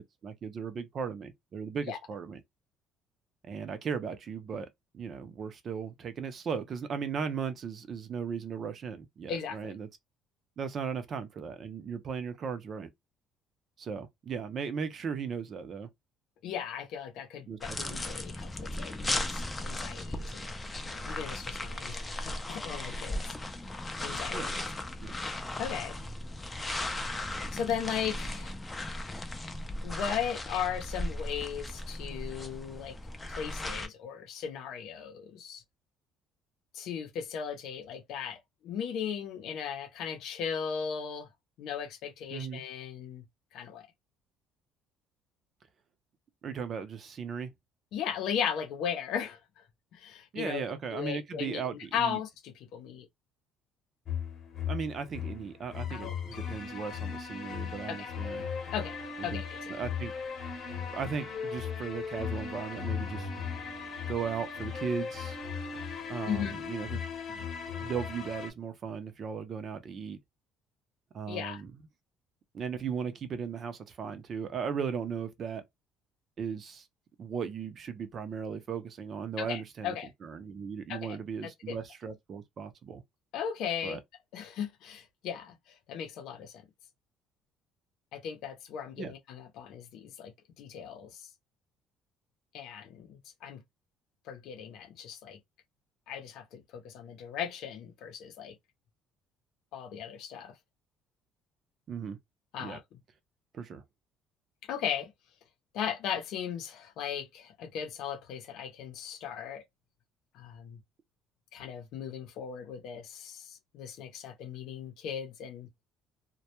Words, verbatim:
kids. My kids are a big part of me. They're the biggest Yeah. part of me. And I care about you, but you know, we're still taking it slow because I mean, nine months is is no reason to rush in yet, Exactly. right? That's that's not enough time for that, and you're playing your cards right. So yeah, make make sure he knows that though. Yeah, I feel like that could Most that could be definitely. really helpful to reduce anxiety. Even just anxiety. Okay. So then, like, what are some ways to like places or scenarios to facilitate like that meeting in a kind of chill, no Mhm. expectation kind of way? Are you talking about just scenery? Yeah, li- yeah, like where? You Yeah, know, yeah, okay. I do mean, they it do could they be meet in out to the eat. house? Do people meet? I mean, I think any I I think it Out? depends less on the scenery, but I Okay, understand. okay, okay, Mhm. good to know. I think I think just for the casual environment, maybe just go out for the kids. Um, Mhm. you know, 'cause they'll view that as more fun if y'all are going out to eat. Yeah, Um, and if you wanna keep it in the house, that's fine too. I I really don't know if that is what you should be primarily focusing on, though I okay, understand the okay, concern. You you you want it okay, to be that's as a good less stressful as possible, okay. but Yeah, that makes a lot of sense. I think that's where I'm yeah. getting hung up on is these, like, details, and I'm forgetting that just, like, I just have to focus on the direction versus, like, all the other stuff. Mhm. Yeah, Um, for sure. okay, that that seems like a good solid place that I can start, um, kind of moving forward with this this next step in meeting kids and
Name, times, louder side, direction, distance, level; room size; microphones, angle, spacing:
voice 1, 0.0-2.4 3.4-4.7 4.9-9.9 10.6-12.9 13.8-15.9 17.5-18.0 24.3-24.5 25.0-25.2 42.3-42.6 46.4-47.5 50.3-52.2 54.6-58.4 59.2-59.4 59.7-60.1 60.9-63.3 64.1-65.4 66.1-67.0 67.3-67.5 67.8-70.2 71.1-71.7 72.5-75.6 76.4-76.9 77.2-80.0 80.2-83.0 83.8-84.0 89.0-89.1 101.9-102.2 102.6-102.8 103.5-103.8, right 6 dB, 45° right, 0.5 m, -37 dB
voice 2, 9.3-9.7 16.4-20.5 20.8-23.4 24.0-24.6 25.6-26.0 27.5-28.5 29.8-33.0 33.3-35.6 36.7-41.3 41.6-43.3 43.5-43.9 47.9-49.6 49.9-50.6 50.9-53.1 55.9-56.1 57.9-58.0 58.7-59.0 59.2-59.8 66.3-66.6 71.3-71.6 79.4-80.1 80.9-81.2 81.7-81.8 83.3-84.0 84.3-86.7 88.1-91.3 92.5-93.6 94.3-95.4 96.1-98.6 99.7-100.6 102.5-102.8 104.7-105.1 105.7-109.6 110.3-110.8 111.5-115.7, left 8 dB, 70° left, 0.7 m, -37 dB
sound 1, 17.6-33.9, left 1 dB, 15° left, 0.4 m, -37 dB
sound 2, 54.1-68.5, left 7 dB, 45° left, 0.9 m, -37 dB
2.2 x 2.1 x 2.9 m
cardioid pair, 115°, 0 cm